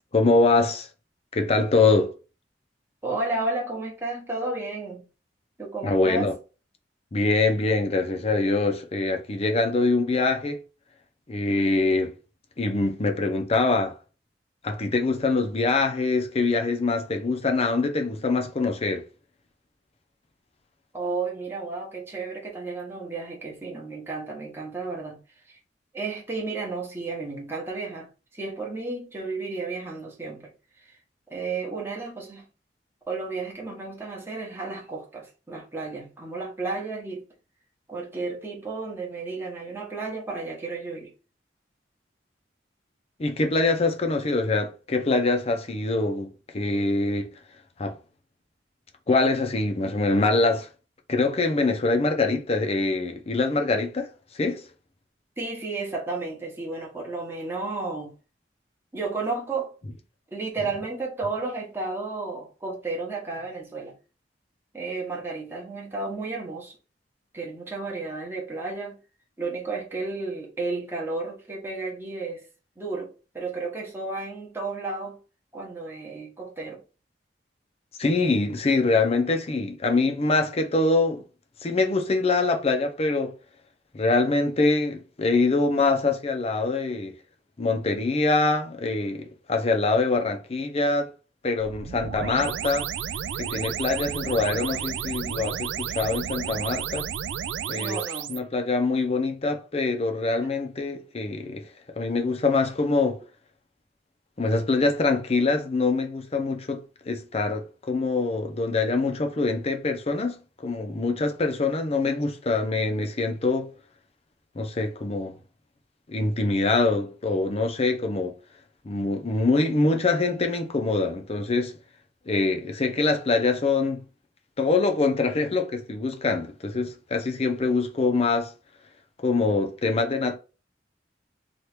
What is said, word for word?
¿Cómo vas? ¿Qué tal todo? Hola, hola, ¿cómo estás? ¿Todo bien? ¿Tú cómo Ah, estás? bueno, bien, bien, gracias a Dios. Eh, aquí llegando de un viaje eh, y m- me preguntaba, ¿a ti te gustan los viajes? ¿Qué viajes más te gustan? ¿A dónde te gusta más conocer? Oh, mira, wow, qué chévere que estás llegando a un viaje, qué fino, me encanta, me encanta de verdad. Este, y mira, no, sí, a mí me encanta viajar. Si es por mí, yo viviría viajando siempre. Eh, una de las cosas o los viajes que más me gustan hacer es a las costas, las playas. Amo las playas y cualquier tipo donde me digan hay una playa, para allá quiero yo ir. ¿Y qué playas has conocido? O sea, ¿qué playas has ido? ¿Qué, a- ¿cuáles así, más o menos? Más las, creo que en Venezuela hay Margarita, eh, ¿Islas Margarita? ¿Sí es? Sí, sí, exactamente, sí, bueno, por lo menos. Yo conozco literalmente todos los estados costeros de acá de Venezuela. Eh, Margarita es un estado muy hermoso, tiene muchas variedades de playas. Lo único es que el, el calor que pega allí es duro, pero creo que eso va en todos lados cuando es costero. Sí, sí, realmente sí. A mí más que todo, sí me gusta ir a la playa, pero realmente he ido más hacia el lado de Montería, eh, hacia el lado de Barranquilla, pero en Santa Marta, que tiene playas, el Rodadero, no sé si lo has escuchado en Santa Marta. No, Es no. una playa muy bonita, pero realmente eh, a mí me gusta más como como esas playas tranquilas, no me gusta mucho estar como donde haya mucho afluente de personas, como muchas personas, no me gusta, me, me siento, no sé, como intimidado o no sé, como mu- muy, mucha gente me incomoda. Entonces, eh, sé que las playas son todo lo contrario a lo que estoy buscando. Entonces, casi siempre busco más como temas de naturaleza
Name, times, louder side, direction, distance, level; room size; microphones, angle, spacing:
voice 1, 0.1-0.9 1.3-2.1 5.8-6.3 7.1-10.6 11.3-12.2 12.6-14.0 14.6-19.1 43.2-47.3 47.8-48.0 49.1-50.7 51.1-54.7 78.0-81.2 81.6-83.3 83.9-87.2 87.6-91.1 91.4-92.9 93.4-97.1 97.7-98.0 98.3-101.7 102.0-103.2 104.4-110.4 110.6-113.7 114.5-115.4 116.1-118.3 118.8-121.8 122.3-124.0 124.6-128.5 129.2-130.4, left 3 dB, 35° left, 0.5 m, -24 dB
voice 2, 3.0-5.0 5.6-6.3 20.9-25.2 25.5-25.6 25.9-30.5 30.8-30.9 31.3-32.4 33.1-37.3 37.9-41.1 55.4-58.1 58.9-59.8 60.3-63.9 64.7-66.7 67.3-69.0 69.4-72.5 72.8-75.2 75.5-76.8 97.7-98.4, right 3 dB, 15° right, 0.9 m, -32 dB
sound 1, 91.6-98.4, right 8 dB, 85° right, 0.3 m, -32 dB
2.9 x 2.4 x 3.3 m
head